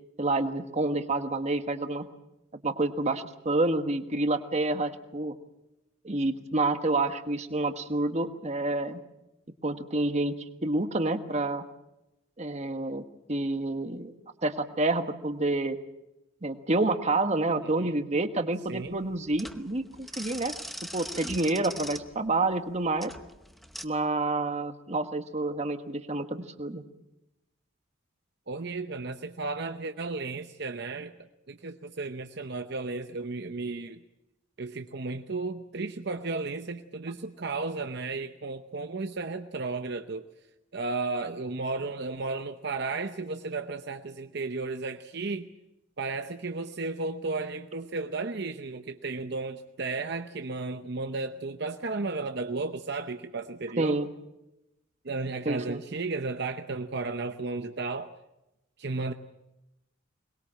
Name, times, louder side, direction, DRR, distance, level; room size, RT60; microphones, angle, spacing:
voice 1, 0.2-2.0 2.6-5.3 6.0-9.0 9.6-10.4 10.6-11.6 12.4-14.1 14.4-15.8 16.4-20.5 20.9-23.1 23.8-26.8 53.8-54.1 55.4-55.8, right 2 dB, 35° right, 8 dB, 1.4 m, -28 dB
sound 1, 18.7-23.8, equal, ahead, 0.9 m, -41 dB
voice 2, 28.5-31.1 31.5-34.0 34.6-40.3 40.7-45.5 46.0-54.0 55.0-58.1 58.8-59.1, right 3 dB, 55° right, 7 dB, 0.8 m, -34 dB
22.5 x 20.5 x 7.6 m, 0.93 s
head